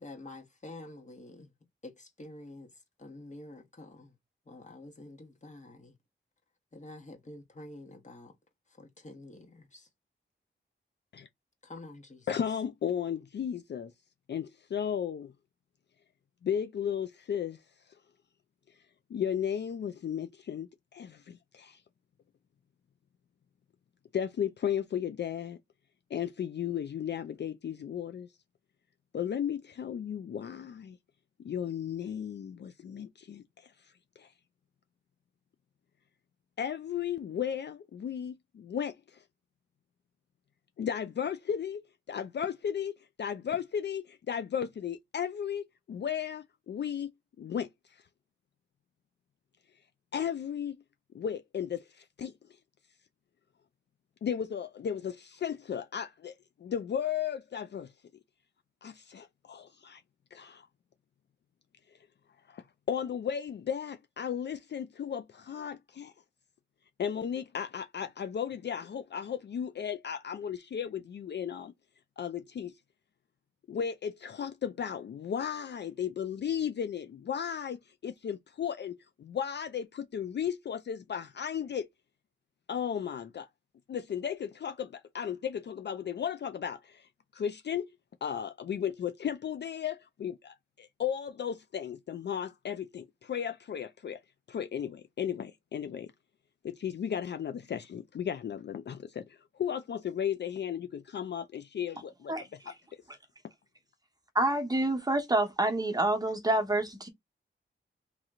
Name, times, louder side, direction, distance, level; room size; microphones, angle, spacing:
voice 1, 0.0-1.5 1.8-4.1 4.5-5.9 6.7-8.3 8.8-9.9 11.6-12.3, left 2 dB, 35° left, 1.3 m, -48 dB
voice 2, 12.3-13.9 14.3-15.3 16.4-17.6 19.1-21.8 24.1-25.6 26.1-28.3 29.1-31.0 31.4-33.7 34.2-34.3 36.6-39.2 40.8-41.8 42.1-42.9 43.2-47.1 47.4-48.0 50.1-50.8 51.1-52.3 54.2-56.3 56.6-57.9 58.8-60.0 60.3-60.7 62.5-66.1 67.0-71.7 72.2-72.7 73.7-77.8 78.0-81.8 82.7-83.5 83.9-87.9 88.2-94.2 94.5-96.1 96.6-102.4, left 8 dB, 55° left, 0.4 m, -35 dB
voice 3, 104.3-107.1, right 1 dB, 20° right, 1.0 m, -27 dB
3.0 x 2.9 x 3.6 m
cardioid pair, 75°, 21 cm